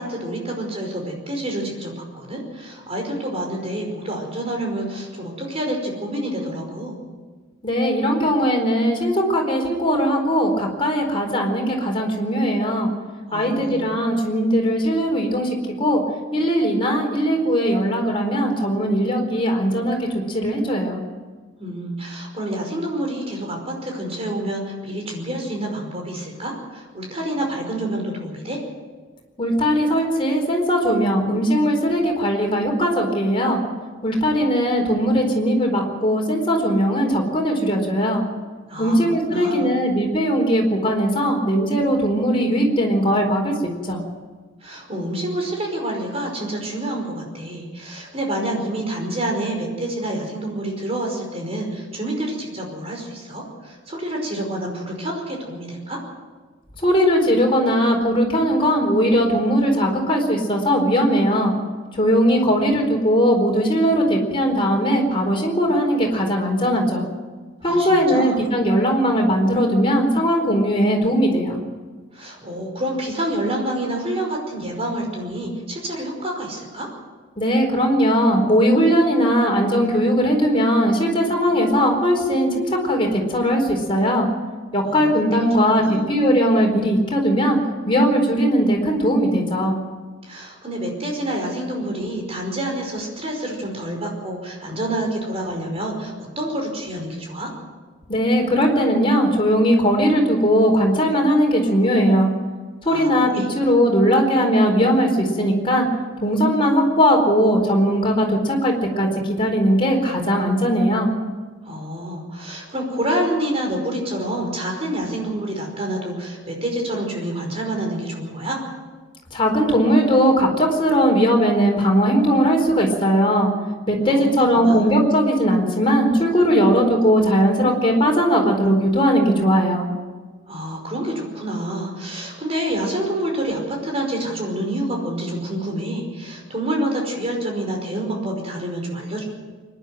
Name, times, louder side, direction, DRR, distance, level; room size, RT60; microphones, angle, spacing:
voice 1, 0.0-7.0 13.3-13.8 21.6-28.6 38.7-39.0 39.3-39.7 44.6-56.0 67.6-68.4 72.1-76.9 84.8-85.1 85.4-86.1 90.2-97.5 102.8-103.5 111.6-118.6 124.1-124.9 130.5-139.2, right 1 dB, 35° right, 1 dB, 5.3 m, -28 dB
voice 2, 7.6-12.9 13.3-15.5 15.8-16.0 16.3-21.0 29.4-33.6 34.0-38.2 38.8-43.5 43.9-44.0 56.8-61.5 61.9-67.0 67.6-71.6 77.4-84.3 84.7-87.6 87.9-89.7 98.1-102.3 102.8-105.9 106.2-109.1 109.4-111.1 119.3-123.5 123.9-129.8, equal, 30° left, 0 dB, 4.4 m, -19 dB
24.5 x 11.5 x 9.4 m, 1.4 s
head